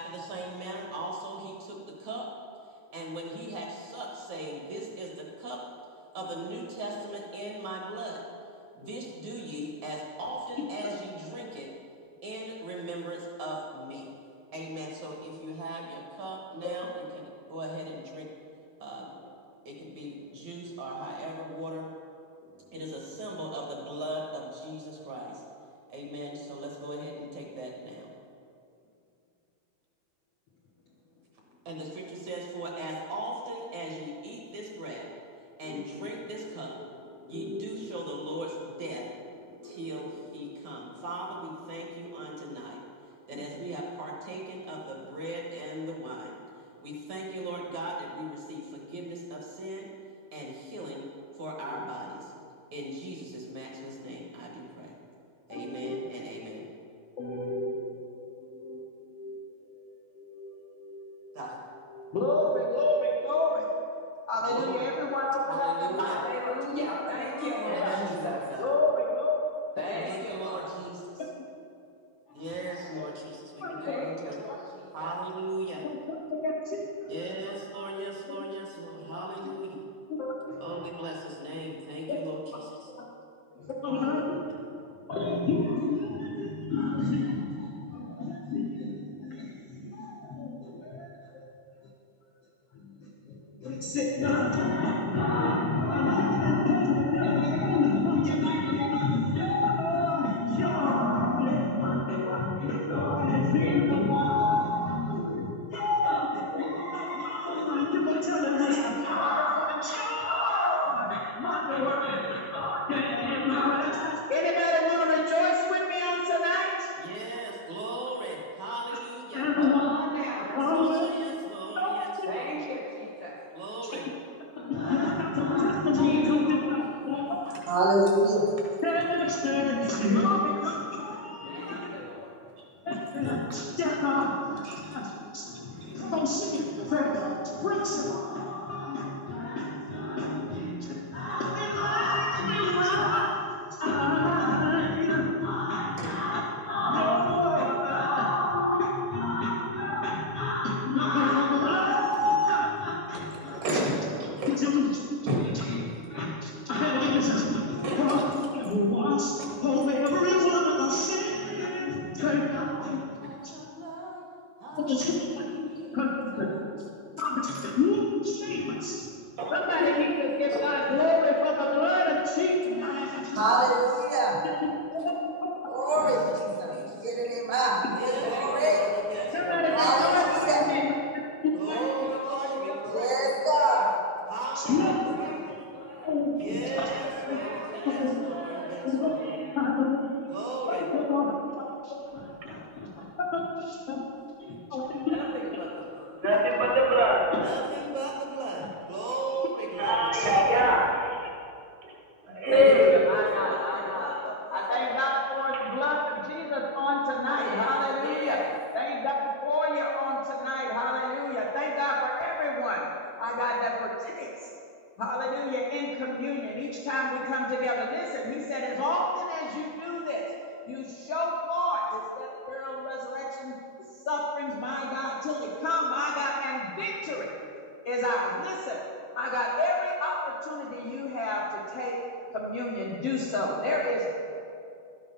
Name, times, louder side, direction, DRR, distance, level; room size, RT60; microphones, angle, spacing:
voice 1, 0.0-2.3 2.9-5.6 6.1-8.2 8.7-11.7 12.2-14.1 14.5-18.3 18.8-19.1 19.7-21.9 22.7-25.4 25.9-28.1 31.7-35.1 35.6-36.8 37.3-39.1 39.6-42.8 43.3-46.4 46.8-49.9 50.3-51.1 51.4-52.3 52.7-55.0 55.5-56.7 61.3-61.6 64.5-64.9 65.5-66.2 67.1-67.2 67.6-68.7 69.9-71.3 72.3-74.4 74.9-75.9 77.1-79.8 80.6-82.9 83.9-84.4 117.0-119.5 120.4-122.5 123.5-124.1 162.7-164.3 164.6-166.8 176.7-177.2 178.0-180.8 181.5-183.3 184.3-185.5 186.3-189.5 190.3-190.9 197.3-200.6, right 2 dB, 60° right, -1 dB, 2.1 m, -38 dB
voice 2, 35.6-36.1 37.2-38.0 39.5-40.2 43.3-43.4 51.7-51.8 55.5-56.0 57.2-61.4 61.9-63.7 64.3-66.1 66.4-66.6 66.9-68.0 68.6-69.4 72.9-73.0 73.6-74.1 74.4-74.5 75.7-77.5 79.1-79.2 80.1-80.8 82.1-82.2 82.9-83.1 83.5-84.4 85.1-91.4 92.7-116.9 119.3-119.9 120.5-121.1 121.8-122.3 124.6-127.4 128.8-131.9 132.8-143.3 143.7-153.6 154.5-155.0 155.4-155.8 156.1-163.0 163.4-163.5 164.8-166.5 167.1-169.1 169.5-173.6 174.6-175.2 175.9-176.2 176.8-176.9 177.8-177.9 179.3-180.9 181.4-181.8 184.5-184.9 186.0-186.9 187.3-187.4 187.8-188.2 188.8-190.0 190.9-195.2 197.3-197.4 200.1-200.2 202.5-204.1 204.5-208.4 208.7-212.9 213.2-214.3 215.0-220.2 220.7-223.5 224.1-227.3 227.8-228.8 229.1-231.9 232.3-234.0, left 2 dB, 80° left, -3 dB, 1.3 m, -28 dB
voice 3, 65.9-68.4 69.8-70.7 73.8-75.1 119.5-120.5 122.3-123.3 126.1-126.7 131.4-132.3 169.0-169.2 178.2-179.6 181.7-183.9 184.7-186.2 187.2-189.6 190.6-191.2 194.4-194.5 195.0-196.2 202.4-203.0 203.4-204.9 207.3-207.7 208.0-208.5, left 1 dB, 60° left, -5 dB, 1.2 m, -37 dB
voice 4, 127.7-128.4 134.7-134.9 142.8-143.0 146.0-146.1 153.5-154.5 155.3-155.4 157.8-158.2 169.4-169.5 173.4-174.4 175.7-176.7 177.0-178.8 179.7-180.6 182.9-183.9 196.2-197.3 199.8-201.3 201.8-201.9 202.3-202.9, right 1 dB, 75° right, -2 dB, 4.2 m, -24 dB
12.5 x 9.0 x 5.5 m, 2.5 s
omnidirectional pair, 4.6 m